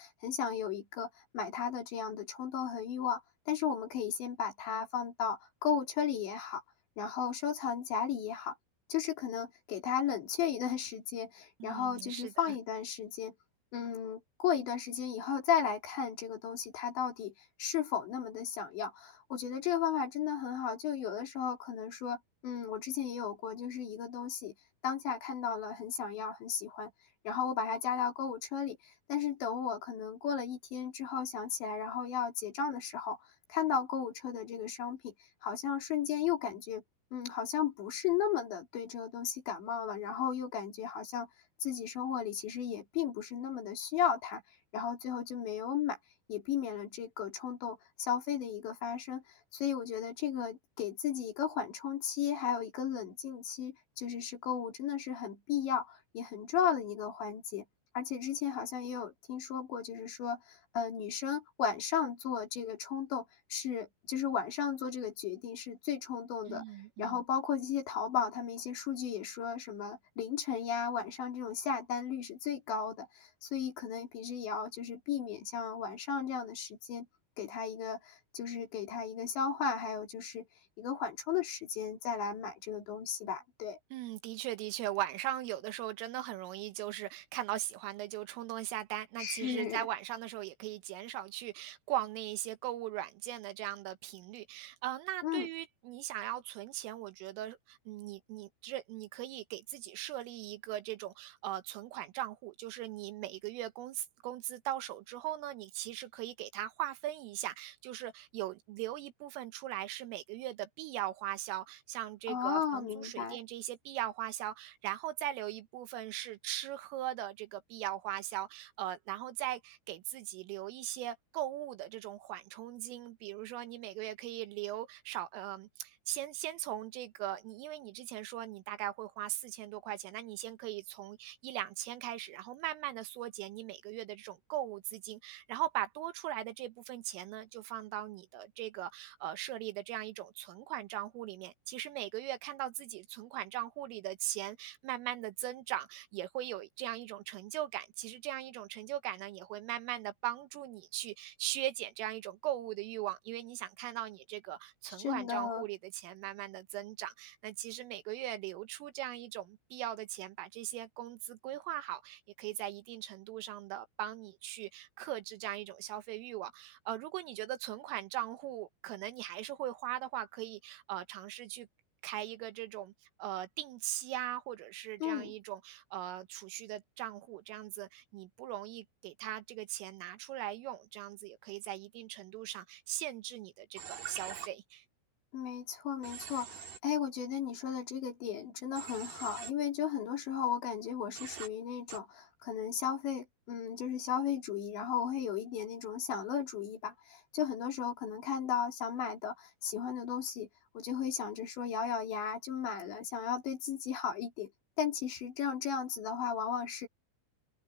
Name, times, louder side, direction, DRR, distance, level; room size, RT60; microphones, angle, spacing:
voice 1, 0.0-3.2 3.5-6.6 7.0-8.6 8.9-13.3 13.7-17.3 17.6-24.5 24.8-26.9 27.3-28.8 29.1-33.2 33.5-35.1 35.4-36.8 37.1-41.3 41.6-44.4 44.7-46.0 46.3-49.2 49.5-57.6 58.0-63.3 63.5-66.6 67.0-77.1 77.4-80.5 80.8-83.8 89.2-89.9 95.2-95.5 112.3-113.4 154.9-155.6 175.0-175.3 185.3-200.5 200.8-204.5 204.8-206.9, left 8 dB, 60° left, 5.7 m, -35 dB
voice 2, 11.6-12.6 66.5-67.2 83.9-171.7 172.0-172.9 173.2-184.9, right 14 dB, 80° right, 3.7 m, -39 dB
Human voice / Train, 183.8-184.5 186.0-186.8 188.8-189.5 191.1-191.5 191.9-192.0, right 9 dB, 55° right, 4.2 m, -43 dB
open air
omnidirectional pair, 6.0 m